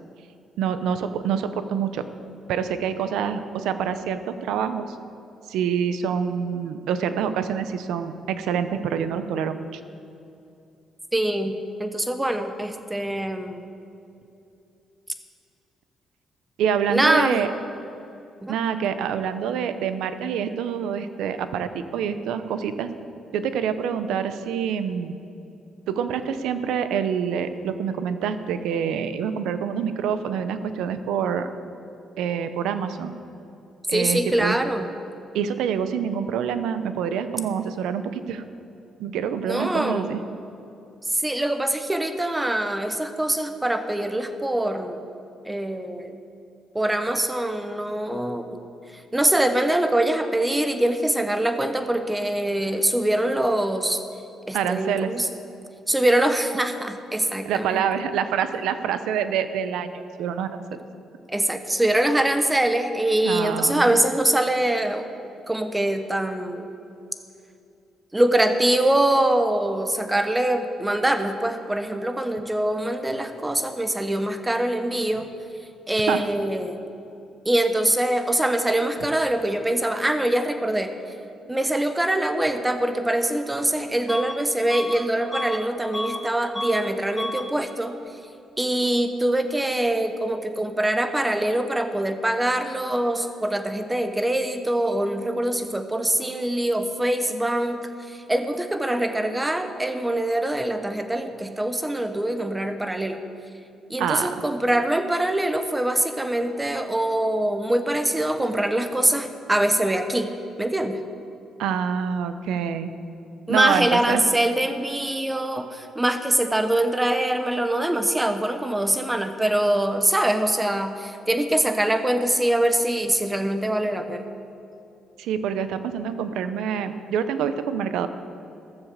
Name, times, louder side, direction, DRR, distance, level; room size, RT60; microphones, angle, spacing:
voice 1, 0.6-2.0 2.5-5.0 5.5-9.8 16.6-17.5 18.5-22.9 23.3-25.2 25.9-31.5 32.2-33.1 33.9-34.6 35.3-38.4 39.0-40.2 54.5-55.1 57.4-60.6 63.2-64.0 76.1-76.2 104.0-104.3 111.6-112.9 113.5-114.2 125.2-128.1, right 7 dB, 85° right, 11 dB, 0.7 m, -26 dB
voice 2, 11.1-13.6 16.9-17.4 18.4-18.6 33.9-34.9 39.4-40.1 41.1-45.0 45.4-46.2 46.7-48.6 48.9-54.0 54.5-55.3 55.9-57.9 61.3-65.1 65.5-66.7 68.1-75.3 75.9-76.8 77.4-80.9 81.5-88.0 88.6-103.2 103.9-110.3 110.6-111.0 113.5-124.2, right 1 dB, 10° right, 8 dB, 1.0 m, -23 dB
Bus / Alarm, 84.1-84.4 84.7-86.3 86.5-86.9 87.1-87.5, left 1 dB, 10° left, 0.9 m, -31 dB
14.0 x 7.2 x 6.9 m, 2.7 s
cardioid pair, 90°, 0 cm